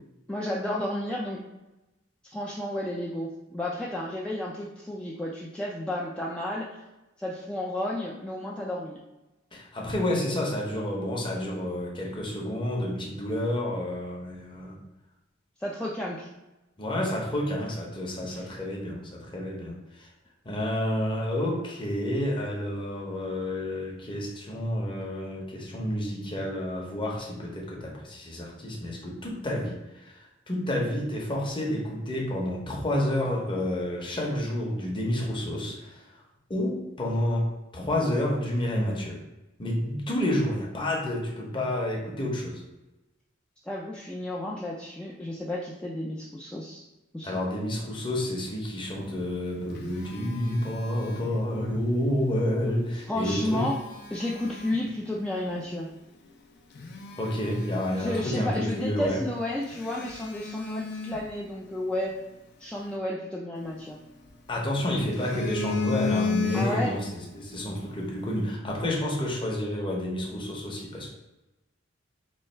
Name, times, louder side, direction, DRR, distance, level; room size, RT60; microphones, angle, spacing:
voice 1, 0.3-1.4 2.2-6.8 7.2-9.0 15.6-16.3 18.2-18.5 43.7-46.8 47.1-47.4 53.1-53.8 54.1-55.9 57.9-62.2 62.6-64.0 66.5-67.0, left 1 dB, 5° left, -5 dB, 0.3 m, -32 dB
voice 2, 9.5-14.8 16.8-20.1 20.4-30.1 30.5-36.0 36.5-39.2 39.6-42.6 47.2-53.7 57.2-59.2 64.5-71.1, left 1 dB, 25° left, -2 dB, 0.8 m, -29 dB
Telephone, 49.2-51.8 53.0-54.9 55.5-55.7 56.3-56.4 56.7-58.8 59.0-59.2 59.7-62.0 63.6-64.6 64.9-67.1 67.4-67.6, left 4 dB, 55° left, 0.5 m, -34 dB
3.1 x 2.3 x 4.3 m, 1.0 s
head